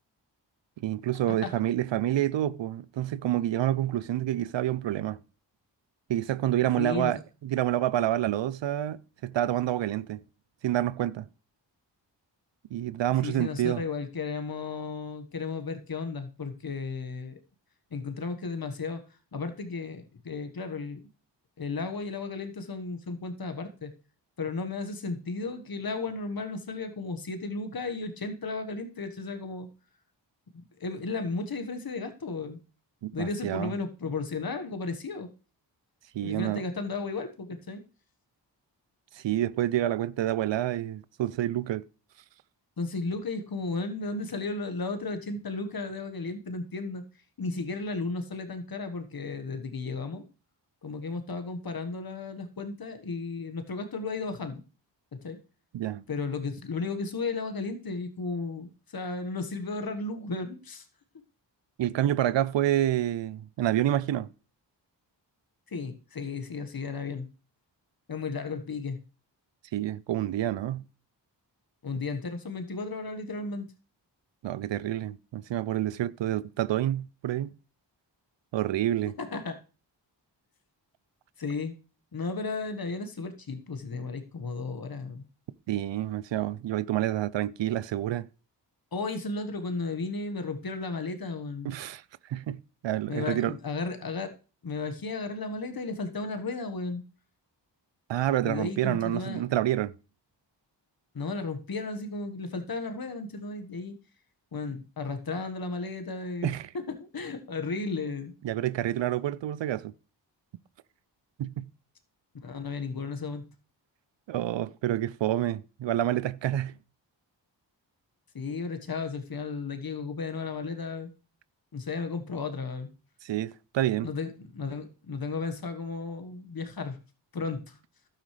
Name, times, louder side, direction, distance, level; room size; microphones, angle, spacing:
voice 1, 0.8-5.2 6.1-10.2 10.6-11.2 12.7-13.8 33.0-33.7 36.1-36.6 39.1-41.9 55.7-56.0 61.8-64.3 69.7-70.8 74.4-77.5 78.5-79.2 85.7-88.3 91.6-92.0 92.3-93.5 98.1-100.0 106.4-106.7 108.4-109.9 111.4-111.7 114.3-116.8 123.2-124.1, right 12 dB, 75° right, 0.5 m, -28 dB
voice 2, 6.8-7.2 13.2-17.4 17.9-19.0 19.3-21.0 21.6-23.9 24.4-29.7 30.5-32.6 33.1-35.3 36.2-37.8 42.8-47.0 47.4-50.2 50.8-54.6 55.1-55.4 56.1-60.9 65.7-67.3 68.1-69.0 71.8-73.7 79.2-79.6 81.4-81.7 82.1-85.3 88.9-91.7 93.1-94.3 94.6-97.0 98.4-99.4 101.1-104.0 104.5-108.3 112.4-113.4 118.3-121.1 121.7-122.9 124.0-127.0 127.3-127.8, left 4 dB, 55° left, 1.5 m, -34 dB
11.5 x 8.9 x 3.3 m
cardioid pair, 55°, 44 cm